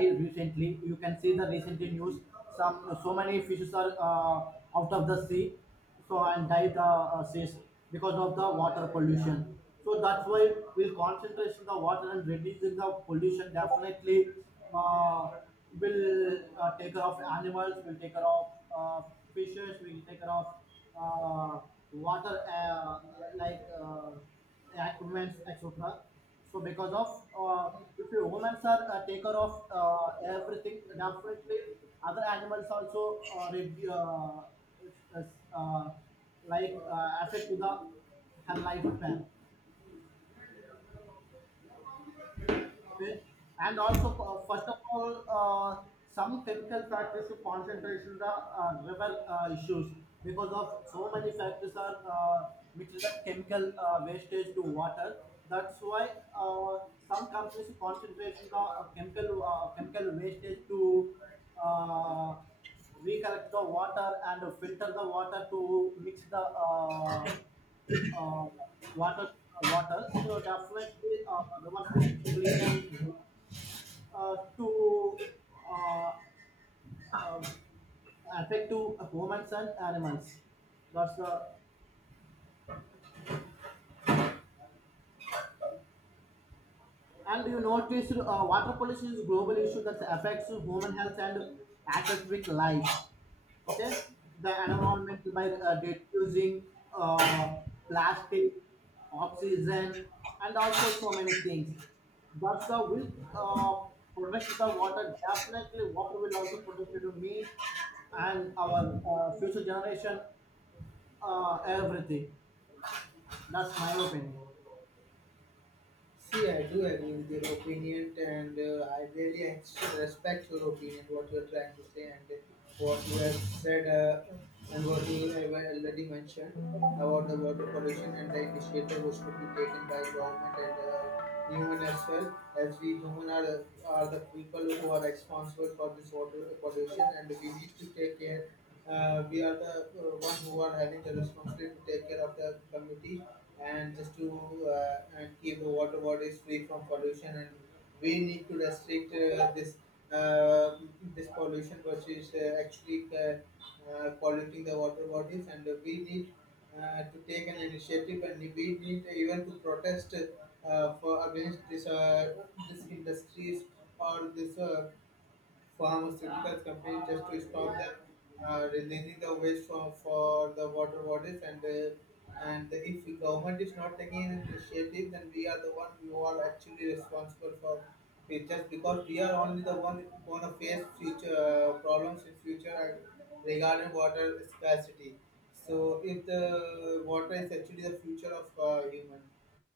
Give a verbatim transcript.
recently you can see the recently news some so many fishes are uh, out of the sea so and die the uh, seas because of the water pollution. So that's why we'll concentrate in the water and reducing the pollution definitely uh, will uh, take care of animals, will take care of uh, fishes, will take care of uh, water uh, like uh, equipments etc. So because of uh, if the humans are uh, take care of uh, everything, definitely other animals also uh, redu- uh, uh, uh, like uh, affect to the her lifespan. Okay. And also uh, first of all uh, some chemical factors to concentration the uh, river uh, issues because of so many factors are uh, mixed with chemical uh, wastage to water. That's why uh, some companies concentration the uh, chemical uh, chemical wastage to uh, recollect the water and filter the water to mix the uh, uh, water water. So definitely uh, rivers will be clean and uh, to uh, uh, affect to humans and animals. That's the and you notice uh, water pollution is a global issue that affects human health and aquatic life. Okay, the environment by uh, diffusing uh, plastic, oxygen, and also so many things. That's the will uh, protect the water. Definitely, water will also protect to me and our uh, future generation. Uh, everything. That's my opinion. See, I do agree with your opinion, and uh, I really ex- respect your opinion, what you're trying to say, and uh, what you have said, uh, and what you have already mentioned about the water pollution and the initiative which could be taken by government and uh, human as well. As we human are, the- are the people who are responsible for this water pollution, and we need to take care. Uh, we are the uh, one who are having the responsibility to take care of the community and just to uh, and keep the water bodies free from pollution, and we need to restrict uh, this uh, this pollution which is uh, actually uh, uh, polluting the water bodies, and we need uh, to take an initiative, and we need even to protest uh, for against this uh, this industries or this uh, pharmaceutical companies just to stop them uh, releasing the waste from for the water bodies, and uh, and if the government is not taking an initiative, then we are the one who are actually responsible for it, just because we are only the one going to face future uh, problems in future uh, regarding water scarcity. So if the water is actually the future of uh, human.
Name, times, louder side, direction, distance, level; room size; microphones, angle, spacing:
voice 1, 0.0-5.6 6.1-7.6 7.9-14.4 14.7-15.5 15.7-19.1 19.4-20.6 20.9-21.7 21.9-24.2 24.7-26.0 26.5-31.7 32.0-34.5 34.8-36.0 36.4-38.2 38.5-39.2 40.6-41.2 43.0-43.2 43.6-61.1 61.6-62.4 62.9-67.4 68.1-72.0 72.4-73.1 74.1-75.3 75.5-76.5 77.0-77.5 78.2-80.4 80.9-81.6 87.1-92.9 93.7-94.0 94.4-97.6 97.9-98.5 99.1-100.1 100.4-101.7 102.3-103.9 104.2-107.5 108.1-110.3 111.2-112.3 113.5-114.8, right 1 dB, 10° right, 0.6 m, -34 dB
voice 2, 38.5-39.0 40.4-40.5 41.7-43.0 43.9-44.0 51.1-51.2 53.0-53.1 66.9-67.4 67.9-68.2 68.8-69.0 69.6-69.8 70.1-70.4 71.8-73.0 73.5-74.0 75.2-75.3 77.1-77.6 80.0-80.1 82.7-82.8 83.1-83.7 84.0-84.4 85.2-85.8 89.6-89.8 92.0-92.2 92.8-93.0 93.7-94.0 94.7-94.9 97.2-97.5 99.0-99.1 100.6-101.0 101.3-101.5 102.6-102.7 103.5-103.7 104.4-104.6 105.3-105.4 106.4-106.5 107.4-108.0 108.7-109.0 112.8-114.1 116.3-121.7 122.0-122.4 122.8-124.4 124.7-126.5 126.8-131.1 131.5-132.3 132.5-138.4 138.9-147.5 148.0-149.7 150.1-153.4 153.6-156.2 156.7-160.3 160.6-163.6 164.0-164.9 165.8-167.9 168.4-171.9 172.3-177.8 178.3-183.0 183.3-185.1 185.7-189.2, equal, 35° right, 2.4 m, -34 dB
sound 1, 126.5-133.6, left 1 dB, 55° left, 1.4 m, -39 dB
10.5 x 5.2 x 4.3 m
head